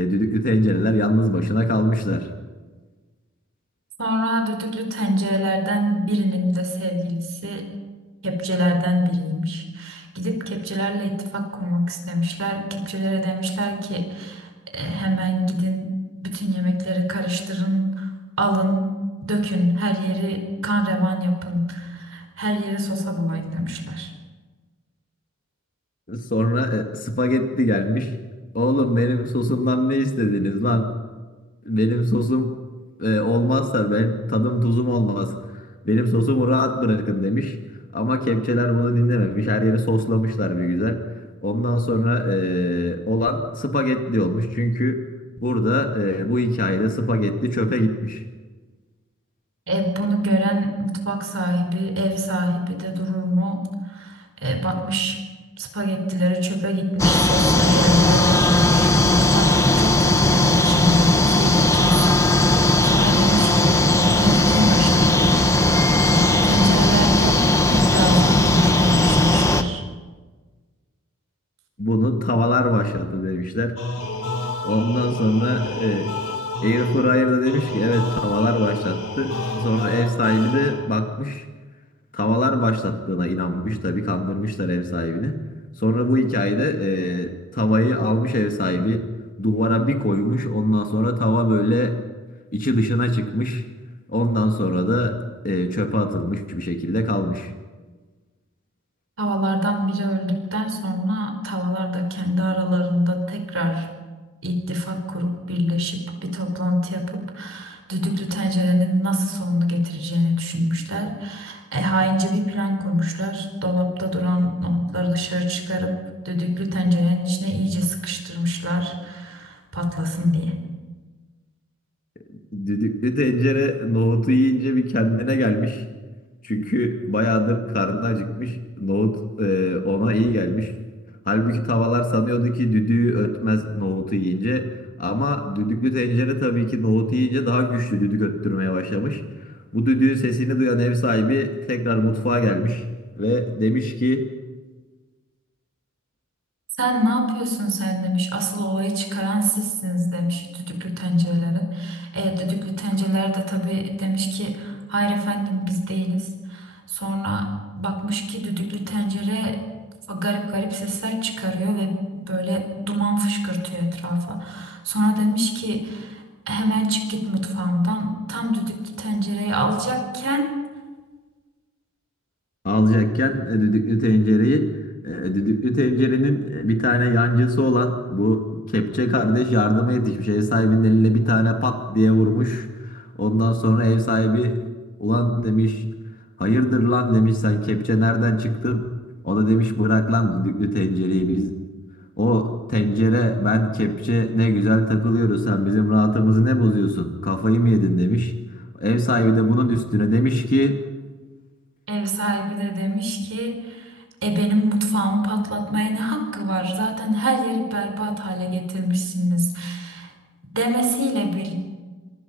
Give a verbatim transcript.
Düdüklü tencereler yalnız başına kalmışlar. Sonra düdüklü tencerelerden birinin de sevgilisi kepçelerden biriymiş. Gidip kepçelerle ittifak kurmak istemişler. Kepçelere demişler ki "E, hemen gidin bütün yemekleri karıştırın, alın, dökün, her yeri kan revan yapın, her yeri sosa bulayın" demişler. Sonra e, spagetti gelmiş. Oğlum benim sosumdan ne istediniz lan? Benim sosum e, olmazsa ben tadım tuzum olmaz. Benim sosumu rahat bırakın demiş. Ama kepçeler bunu dinlememiş. Her yeri soslamışlar bir güzel. Ondan sonra e, olan spagetti olmuş. Çünkü burada e, bu hikayede spagetti çöpe gitmiş. E, bunu gören mutfak sahibi, ev sahibi de durur mu? E, bakmış spagettileri çöpe gitmiş, sosları yerlerde kalmış. Mutfak çok kötü olmuş, tuz. Sonra demiş ki önce en başta tencerelerde biraz daha konuşmaya başlamışlar. Bunu tavalar başlattı demişler. Ondan sonra e, Airfryer da demiş ki evet tavalar başlattı. Sonra ev sahibi de bakmış tavalar başlattığına inanmış, tabii kandırmışlar ev sahibini. Sonra bu hikayede e, tavayı almış ev sahibi, duvara bir koymuş. Ondan sonra tava böyle içi dışına çıkmış. Ondan sonra da e, çöpe atılmış bir şekilde kalmış. Tavalardan biri öldükten sonra tavalar da kendi aralarında tekrar ittifak kurup birleşip bir toplantı yapıp düdüklü tencerenin nasıl sonunu getireceğini düşünmüşler. E, haince bir plan kurmuşlar. Dolapta duran nohutları dışarı çıkarıp düdüklü tencerenin içine iyice sıkıştırmışlar patlasın diye. Düdüklü tencere nohutu yiyince bir kendine gelmiş. Çünkü bayağıdır karnı acıkmış. Nohut e, ona iyi gelmiş. Halbuki tavalar sanıyordu ki düdüğü ötmez nohutu yiyince. Ama düdüklü tencere tabii ki nohutu yiyince daha güçlü düdük öttürmeye başlamış. Bu düdüğün sesini duyan ev sahibi tekrar mutfağa gelmiş ve demiş ki "Sen ne yapıyorsun sen?" demiş. "Asıl olayı çıkaran sizsiniz" demiş düdüklü tencerelere. E, düdüklü tencereler de tabii demiş ki "Hayır efendim biz değiliz." Sonra bakmış ki düdüklü tencere garip garip sesler çıkarıyor ve böyle duman fışkırtıyor etrafa. Sonra demiş ki hemen çık git mutfağımdan. Tam düdüklü tencereyi alacakken alacakken e, düdüklü tencereyi e, düdüklü tencerenin e, bir tane yancısı olan bu kepçe kardeş yardıma yetişmiş. Ev sahibinin eline bir tane pat diye vurmuş. Ondan sonra ev sahibi ulan demiş hayırdır lan demiş, sen kepçe nereden çıktın? O da demiş bırak lan düdüklü tencereyi, biz o tencere ben kepçe ne güzel takılıyoruz, sen bizim rahatımızı ne bozuyorsun, kafayı mı yedin demiş. Ev sahibi de bunun üstüne demiş ki Ev sahibi de demiş ki e benim mutfağımı patlatmaya ne hakkı var? Zaten her yeri berbat hale getirmişsiniz demesiyle bir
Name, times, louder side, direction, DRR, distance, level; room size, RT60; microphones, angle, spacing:
voice 1, 0.0-2.3 26.1-28.1 28.5-30.9 31.6-32.5 33.0-37.6 37.9-41.0 41.4-45.0 45.4-48.2 71.8-73.8 74.6-76.1 76.6-81.4 82.1-85.4 85.8-89.1 89.4-92.0 92.5-93.6 94.1-97.5 122.5-125.8 126.4-130.7 131.3-134.7 135.0-139.2 139.7-142.8 143.2-144.3 172.6-174.8 175.0-184.6 185.0-185.9 186.4-188.9 189.2-191.6 192.2-198.3 198.8-200.8, left 1 dB, 40° left, 6 dB, 2.4 m, -21 dB
voice 2, 4.0-7.6 8.2-14.5 14.7-15.9 16.2-18.0 18.4-18.9 19.2-24.1 49.7-53.6 53.9-55.2 55.6-65.4 66.0-69.8 99.2-103.9 104.4-115.9 116.2-120.5 146.8-157.5 157.8-159.6 160.1-170.5 201.9-203.8 204.2-210.1 210.5-211.5, equal, 65° right, 6 dB, 5.0 m, -24 dB
sound 1, 57.0-69.6, left 1 dB, 15° left, 1.6 m, -17 dB
sound 2, 73.8-81.2, left 2 dB, 80° left, 4.0 m, -29 dB
27.0 x 24.5 x 5.7 m, 1.3 s
head